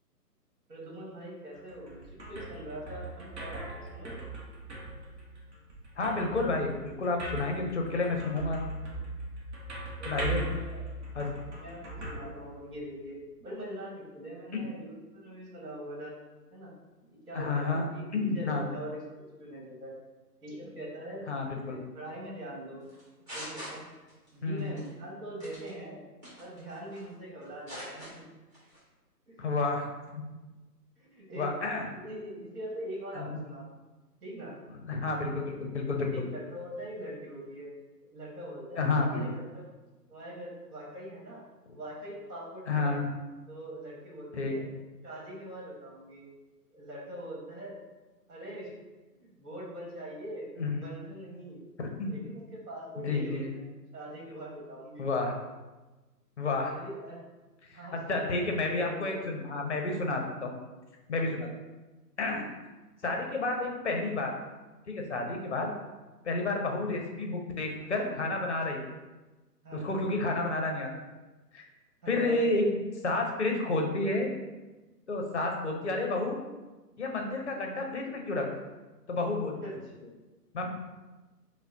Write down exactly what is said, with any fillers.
प्रद्युमन भाई कैसे हो? जी कोई संगाता तुम क्या बात है, सुनोगे? हाँ बिल्कुल भाई, बिल्कुल आप सुनाएंगे तो चुटकुले मैं सुनूंगा। सुनाइए। बस। मैं आपको सुनाता हूँ, ये देखिए। बड़े मजेदार चुटकुले हैं, मैंने यूट्यूब में भी सुना हुआ था, है ना। कि क्या हाँ होता है हाँ। कि एक टीचर होता है हाँ और एक स्टूडेंट होता है। टीचर कहता है हाँ बिल्कुल। पढ़ाई में ध्यान दो। तो कहता है जी हम्म। मैम ध्यान तो देते हैं, पर ध्यान भी हमसे घबरा जाता है। वाह। एक वाह। इसी इसी वजह से एक और आपको सुनाता हूँ, ठीक ना। हाँ बिल्कुल बिल्कुल बिल्कुल एक बिल्कुल। लड़का होता है, एक लड़की होती है। लड़का बोलता है हाँ तुम्हारे बिल्कुल। घर पे तुम्हारे घर वाईफाई है ना, वाईफाई का पासवर्ड बताओ। हाँ तो लड़की बोलती है ठीक। शादी के बाद बताऊंगी। लड़का बोलता है अरे वोट बन चाहिए, हम्म, बंधन नहीं, लेकिन इसके पासवर्ड जी यही जी। होते हैं, शादी के बाद बताऊंगी। वाह। वाह। चलिए अ, हाँ अच्छा ठीक है, मैं भी आपको एक सुन हाँ, मैं भी सुनाता हूँ। मैं भी सुनाता हूँ। शादी के बाद एक पहली बार। ठीक है, शादी के बाद पहली बार बहू रेसिपी बुक देखकर खाना बना रही थी। उसको हाँ क्योंकि खाना बनाना नहीं आता। फिर हाँ एक सास फ्रिज खोलती है। तो सास बोलती है अरे बहू, ये मंदिर का घंटा फ्रिज में क्यों रखा? तो बहू बोलती है अच्छा। मैं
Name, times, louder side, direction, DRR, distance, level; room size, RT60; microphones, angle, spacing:
voice 1, 0.7-2.0 2.3-4.3 10.0-10.8 11.6-16.1 16.5-16.7 17.0-19.9 20.4-21.2 21.6-22.8 23.3-23.8 24.3-26.0 26.4-28.2 29.3-29.5 31.0-31.5 31.9-33.6 34.2-34.6 35.3-35.8 36.1-37.7 38.1-39.6 40.1-41.4 41.7-43.0 43.5-44.6 45.0-46.3 46.7-47.8 48.3-48.7 49.2-50.5 50.7-51.6 52.1-53.6 53.9-55.1 56.7-57.2 57.7-59.3 67.8-68.4 69.6-70.0 72.0-72.4 79.6-79.9, right 1 dB, 65° right, -3 dB, 1.3 m, -43 dB
sound 1, 1.5-13.0, right 2 dB, 45° right, 0.8 m, -40 dB
voice 2, 6.0-6.7 7.0-8.6 10.0-10.5 11.1-11.3 14.5-14.6 17.3-17.9 18.1-18.7 21.3-21.8 24.4-24.7 29.4-30.2 31.4-31.9 33.2-33.3 34.9-36.3 38.8-39.2 42.7-43.1 44.3-44.5 50.6-50.9 51.8-52.1 53.0-53.5 55.0-55.3 56.4-56.8 57.7-60.5 61.1-61.5 62.2-62.5 63.0-64.3 64.9-65.7 66.2-68.8 69.8-70.9 71.5-71.7 72.1-72.8 73.0-74.3 75.1-76.4 77.0-78.4 79.1-79.6 80.5-80.7, left 3 dB, 45° left, 2 dB, 0.5 m, -30 dB
sound 2, 22.9-24.3 24.6-24.9 25.4-25.7 26.2-27.1 27.4-28.1 28.5-28.8, equal, 20° right, 1.0 m, -43 dB
4.5 x 2.1 x 2.6 m, 1.2 s
figure-of-eight pair, 150°, 49 cm